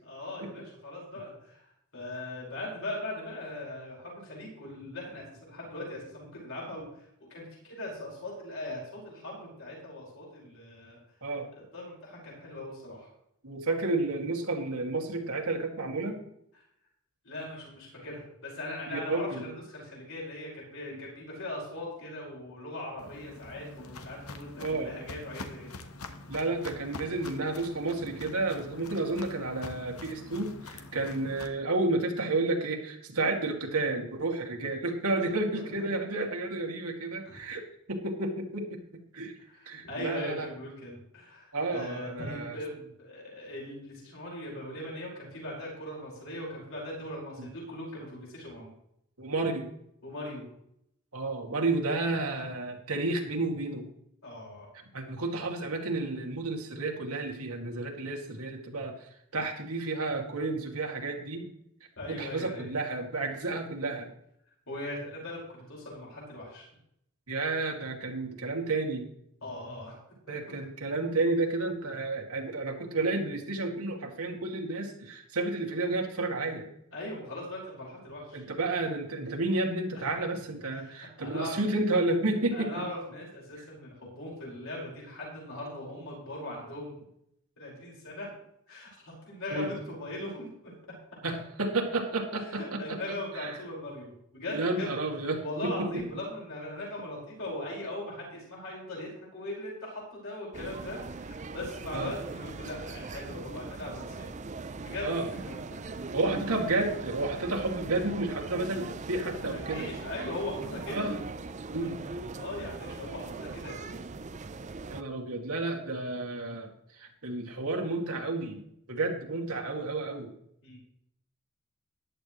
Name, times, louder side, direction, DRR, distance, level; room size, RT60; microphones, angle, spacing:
voice 1, 0.0-1.7 1.9-7.0 7.3-11.0 11.7-13.1 17.2-25.7 35.2-35.3 35.5-35.7 37.2-37.5 39.5-48.7 50.0-50.5 54.2-54.7 62.0-62.7 64.7-66.7 69.4-69.9 70.3-70.4 76.9-78.4 79.9-80.0 80.7-81.6 82.5-86.9 87.6-88.3 88.7-90.7 92.3-94.9 95.4-104.3 104.7-105.9 109.5-111.1 112.3-114.0 120.6-120.8, left 1 dB, 60° left, -3 dB, 5.2 m, -40 dB
voice 2, 13.4-16.2 18.9-19.5 20.9-21.0 24.6-24.9 26.3-38.8 39.1-39.3 39.7-40.5 41.5-42.6 49.2-49.7 51.1-53.8 54.9-61.5 62.1-64.1 67.3-69.0 70.3-76.7 78.3-82.9 89.5-89.7 91.2-93.0 93.3-93.6 94.5-96.2 101.9-102.1 105.0-105.3 106.1-109.9 110.9-111.2 111.7-112.0 114.9-118.6 118.9-120.3, right 2 dB, 80° right, 1 dB, 2.5 m, -31 dB
Walk footsteps, 23.0-31.5, left 2 dB, 75° left, 1.3 m, -45 dB
sound 1, 100.5-115.0, right 3 dB, 30° right, 0.5 m, -40 dB
14.0 x 11.5 x 3.2 m, 0.74 s
head